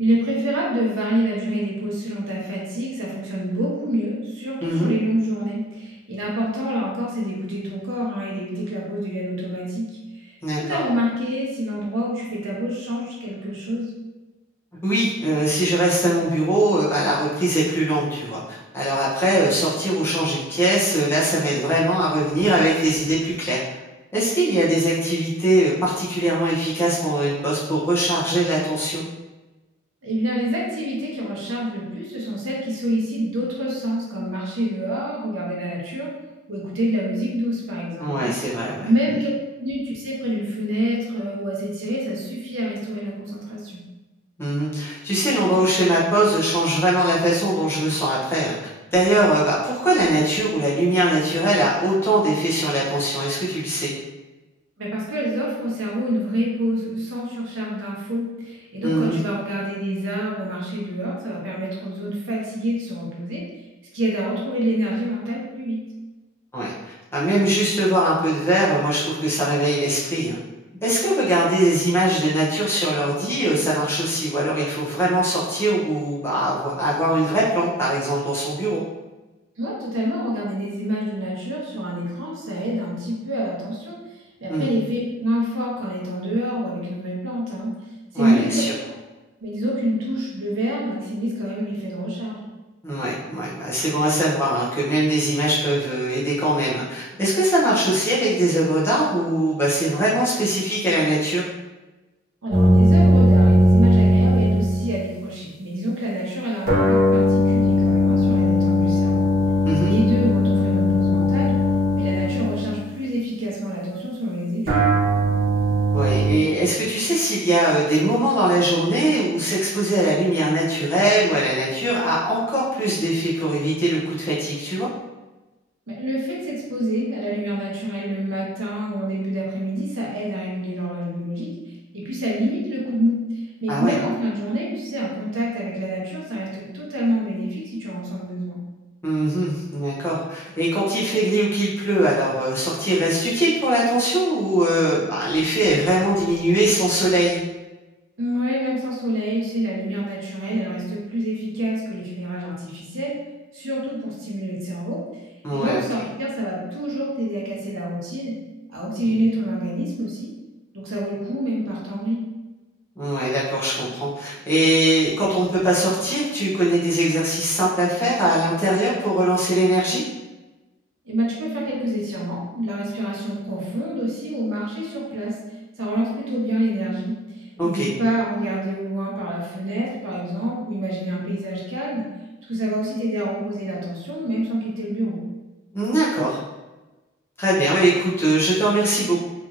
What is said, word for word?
Il est préférable de varier la durée des pauses selon ta fatigue, ça fonctionne beaucoup mieux, surtout sur Mmh. les longues journées. Et l'important, là encore, c'est d'écouter ton corps hein, et d'éviter que la pause devienne automatique. Est-ce que tu as D'accord. remarqué si l'endroit où tu fais ta pause change quelque chose? Oui, heu, si je reste à mon bureau, heu, bah, la reprise est plus lente, tu vois? Alors après, heu, sortir ou changer de pièce, heu, là, ça m'aide vraiment à revenir avec des idées plus claires. Est-ce qu'il y a des activités, heu, particulièrement efficaces pendant une pause pour recharger l'attention? Eh bien, les activités qui rechargent le plus, ce sont celles qui sollicitent d'autres sens, comme marcher dehors, regarder la nature ou écouter de la musique douce, par exemple. Ouais, c'est vrai, ouais. Même Mmh. quelques minutes, tu sais, près d'une fenêtre euh, ou à s'étirer, ça suffit à restaurer la concentration. Mmh. Tu sais, l'endroit où je fais ma pause change vraiment la façon dont je me sens après, hein. D'ailleurs, heu, bah, pourquoi la nature ou la lumière naturelle a autant d'effets sur l'attention? Est-ce que tu le sais? Mais parce qu'elles offrent au cerveau une vraie pause, sans surcharge d'infos. Et donc, quand tu Mmh. vas regarder des arbres ou marcher dehors, ça va permettre aux zones fatiguées de se reposer, ce qui aide à retrouver de l'énergie mentale plus vite. Ouais. Ah, même juste voir un peu de vert, moi je trouve que ça réveille l'esprit, hein. Est-ce que regarder des images de nature sur l'ordi, heu, ça marche aussi? Ou alors il faut vraiment sortir ou bah, avoir avoir une vraie plante, par exemple, dans son bureau? Oui, totalement. Regarder des images de nature sur un écran, ça aide un petit peu à l'attention. Mais après, Mmh. l'effet est moins fort qu'en étant dehors ou avec une vraie plante, hein. C'est Ouais, mieux bien de sûr. mais disons qu'une touche de vert maximise quand même l'effet de recharge. Ouais, ouais, bah, c'est bon à savoir, hein, que même des images peuvent, heu, aider quand même, hein. Est-ce que ça marche aussi avec des œuvres d'art ou bah, c'est vraiment spécifique à la nature? Alors, les œuvres d'art et des images agréables aident aussi à décrocher. Mais disons que la nature, elle a un impact particulier quand même hein, sur la détente du cerveau. Mmh. Les deux vont offrir une pause mentale, mais la nature recharge plus efficacement l'attention selon les études. Ouais, et est-ce que tu sais s'il y a, heu, des moments dans la journée où s'exposer à la lumière naturelle ou à la nature a encore plus d'effet pour éviter le coup de fatigue, tu vois? Mais le fait de s'exposer à la lumière naturelle le matin ou en début d'après-midi, ça aide à réguler l'horloge biologique et puis ça limite le coup de mou. Mais Ah même ouais? en fin de journée, tu sais, un contact avec la nature, ça reste totalement bénéfique si tu en ressens le besoin. Mmh. D'accord, et quand il fait gris ou qu'il pleut, alors, heu, sortir reste utile pour l'attention ou, heu, bah, l'effet est vraiment diminué sans soleil? Ouais, même sans soleil, tu sais, la lumière naturelle, elle reste plus efficace que l'éclairage artificiel, surtout pour stimuler le cerveau. Et Ouais, donc, OK. sortir, ça va toujours t'aider à casser la routine, à oxygéner ton organisme aussi. Donc, ça vaut le coup, même par temps gris. Ouais, d'accord, je comprends, et quand on ne peut pas sortir, tu connais des exercices simples à faire à l'intérieur pour relancer l'énergie? Et ben, tu peux faire quelques étirements, de la respiration profonde aussi, ou marcher sur place. Ça relance plutôt bien l'énergie. N'hésite OK. pas à regarder au loin par la fenêtre, par exemple, ou imaginer un paysage calme, parce que ça va aussi t'aider à reposer l'attention, même sans quitter le bureau. D'accord. Très bien, bah, écoute, heu, je te remercie beaucoup.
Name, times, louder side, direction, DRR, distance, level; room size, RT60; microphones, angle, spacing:
voice 1, 0.0-9.9 10.2-13.9 30.0-36.1 36.5-38.4 38.8-39.3 39.6-43.8 54.8-63.4 63.9-65.8 79.6-84.0 84.4-87.7 88.1-88.9 89.4-92.4 102.4-109.3 109.8-111.6 112.0-114.9 125.9-131.5 131.9-138.6 148.2-153.2 153.5-155.0 155.5-158.4 158.7-160.3 160.7-162.2 171.0-175.4 175.8-182.1 182.5-185.2, equal, 75° right, -4 dB, 0.8 m, -26 dB
voice 2, 4.6-4.9 10.4-10.8 14.8-23.6 24.1-29.1 38.0-38.7 44.4-53.9 58.8-59.2 66.5-70.4 70.8-78.8 84.5-84.7 88.1-88.7 92.8-101.5 109.6-109.9 115.9-124.9 133.7-133.9 139.0-147.4 155.4-155.8 163.0-170.0 177.6-177.9 185.7-186.4 187.4-189.2, right 1 dB, 10° left, -7 dB, 0.6 m, -21 dB
sound 1, 102.5-105.0 106.7-112.9 114.7-116.3, left 1 dB, 50° right, 1.0 m, -18 dB
2.9 x 2.5 x 2.4 m, 1.1 s
head